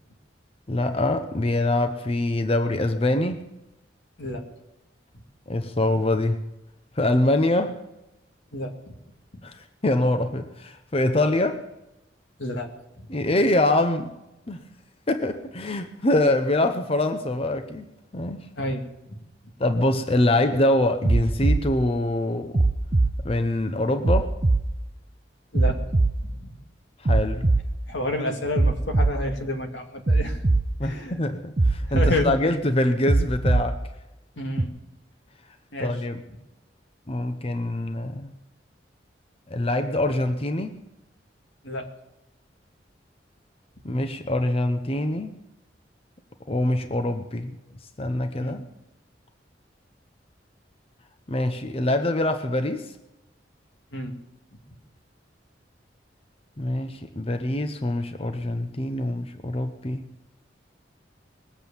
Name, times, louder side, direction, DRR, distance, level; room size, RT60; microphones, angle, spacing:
voice 1, 0.7-3.5 5.5-6.4 7.0-7.8 9.4-9.6 9.8-11.6 13.1-14.1 14.5-14.6 15.1-17.9 18.1-18.5 19.6-22.6 23.2-24.3 27.0-27.5 30.8-33.8 35.8-36.2 37.1-38.3 39.5-40.8 43.8-45.3 46.5-47.6 48.0-48.6 51.3-52.9 56.6-60.1, left 1 dB, 30° left, 8 dB, 0.8 m, -24 dB
voice 2, 8.5-9.0 12.4-12.7 13.0-13.1 18.6-18.8 19.1-19.2 25.5-25.8 26.2-26.5 27.9-30.4 30.8-31.1 31.9-32.3 34.4-34.7 35.7-35.9 41.6-41.9 48.4-48.6 53.9-54.1, left 1 dB, 90° left, 3 dB, 2.3 m, -29 dB
sound 1, 21.0-21.6 22.5-23.1 24.0-24.6 25.5-26.1 27.1-27.6 28.6-29.1 30.1-30.7 31.6-32.2 33.1-33.7 34.6-34.7, right 2 dB, 35° right, 0.6 m, -20 dB
20.0 x 7.8 x 7.1 m, 0.95 s
head